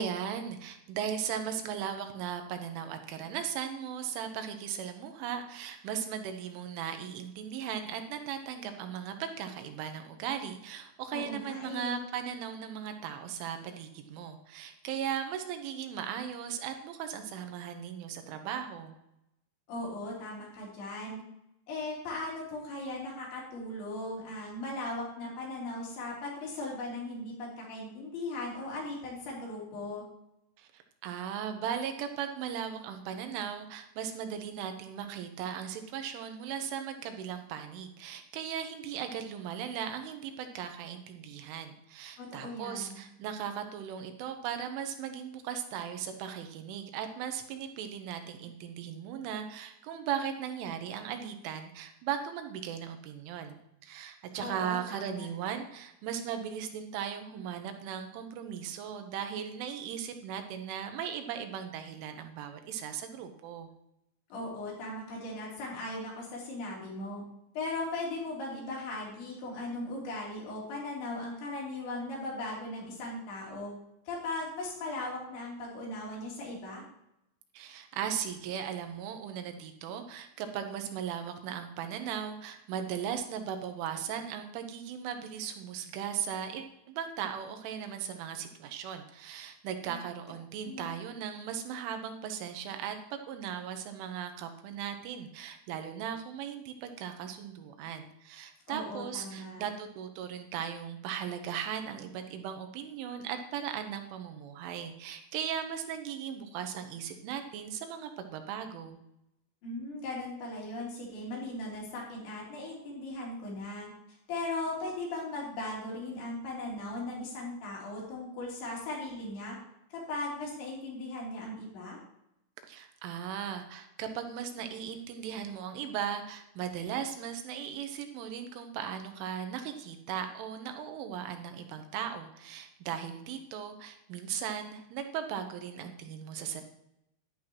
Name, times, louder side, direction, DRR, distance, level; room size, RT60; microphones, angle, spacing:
voice 1, 0.0-19.0 30.6-63.7 77.6-109.0 122.7-136.6, right 8 dB, 90° right, 6 dB, 3.6 m, -37 dB
voice 2, 11.1-12.0 19.7-21.2 21.7-30.0 42.2-43.0 54.4-55.3 64.3-67.2 67.6-73.7 74.1-76.8 89.9-90.0 90.7-91.0 98.7-99.6 109.6-113.9 114.3-119.6 119.9-122.0, left 2 dB, 70° left, -4 dB, 5.6 m, -38 dB
11.5 x 11.0 x 3.0 m, 0.83 s
omnidirectional pair, 5.4 m